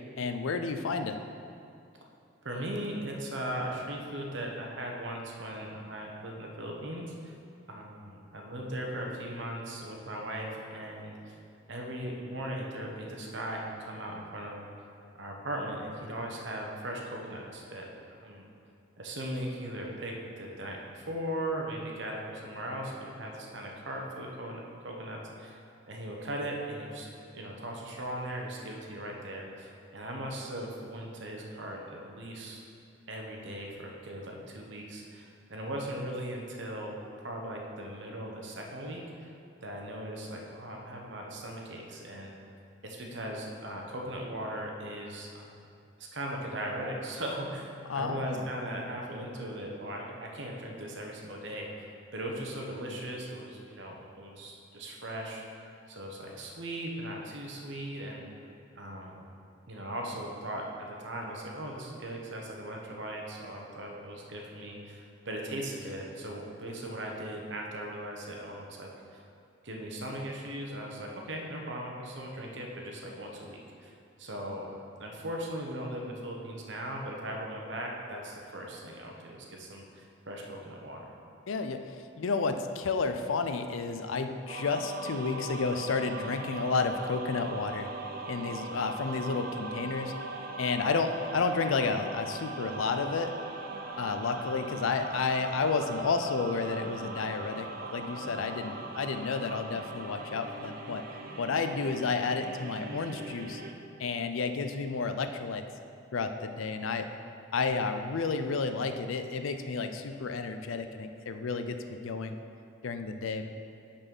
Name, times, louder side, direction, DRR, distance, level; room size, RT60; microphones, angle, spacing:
voice 1, 0.2-1.2 47.9-48.4 81.5-81.8 82.2-87.9 88.3-90.1 90.6-93.3 94.0-97.7 97.9-101.0 101.4-103.6 104.0-105.6 106.1-107.1 107.5-112.4 112.8-113.6, left 4 dB, 85° left, 8 dB, 0.5 m, -31 dB
voice 2, 2.4-7.3 7.7-11.4 11.7-14.6 15.1-17.9 18.2-18.5 19.0-25.6 25.9-27.1 27.3-32.6 33.1-39.3 39.6-42.3 42.8-45.6 46.0-55.4 55.9-58.2 58.8-59.2 59.7-69.2 69.6-73.9 74.2-81.1, right 1 dB, 65° right, 0 dB, 1.1 m, -38 dB
sound 1, 84.5-103.7, right 2 dB, 45° right, 0.6 m, -40 dB
8.9 x 4.2 x 5.4 m, 2.5 s
head